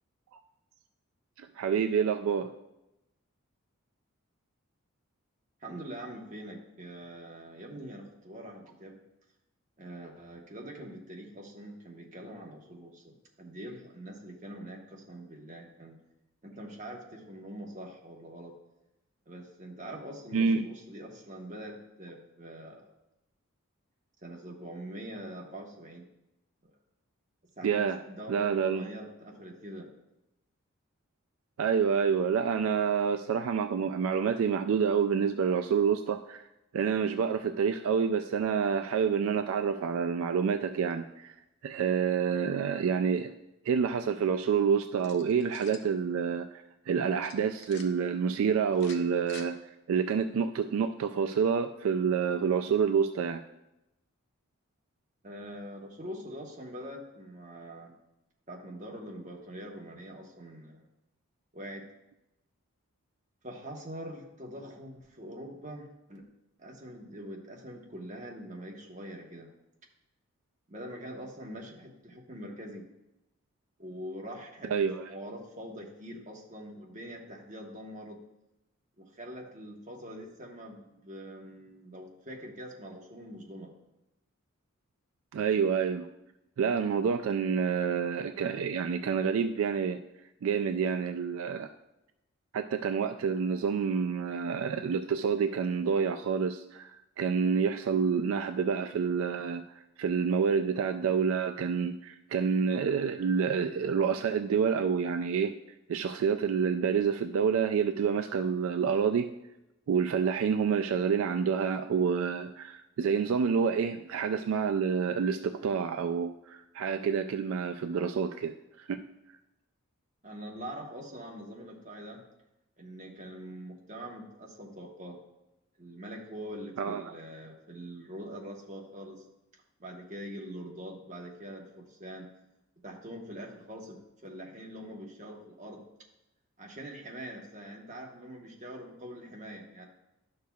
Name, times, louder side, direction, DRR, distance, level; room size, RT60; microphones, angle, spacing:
voice 1, 1.4-2.5 20.3-20.7 27.6-28.0 28.3-28.9 31.6-36.5 36.7-41.3 41.6-43.3 43.7-53.4 74.7-75.1 85.3-86.1 86.6-90.0 90.4-91.7 92.5-99.6 100.0-105.5 105.9-109.3 109.9-119.0 126.8-127.1, right 6 dB, 70° right, 8 dB, 0.3 m, -28 dB
voice 2, 5.6-9.0 9.8-16.0 16.4-18.6 19.3-22.9 24.2-26.1 27.6-29.9 55.2-57.9 58.5-60.9 61.5-61.9 63.4-66.2 66.6-69.5 70.7-72.9 73.8-78.2 79.0-83.7 120.2-122.2 122.8-125.2 125.8-129.2 129.8-132.3 132.8-135.8 136.6-139.8, equal, 35° right, 0 dB, 1.1 m, -44 dB
sound 1, 45.0-45.9 47.2-47.9 48.7-49.5, left 5 dB, 55° left, 0.7 m, -48 dB
11.5 x 6.5 x 2.3 m, 0.90 s
head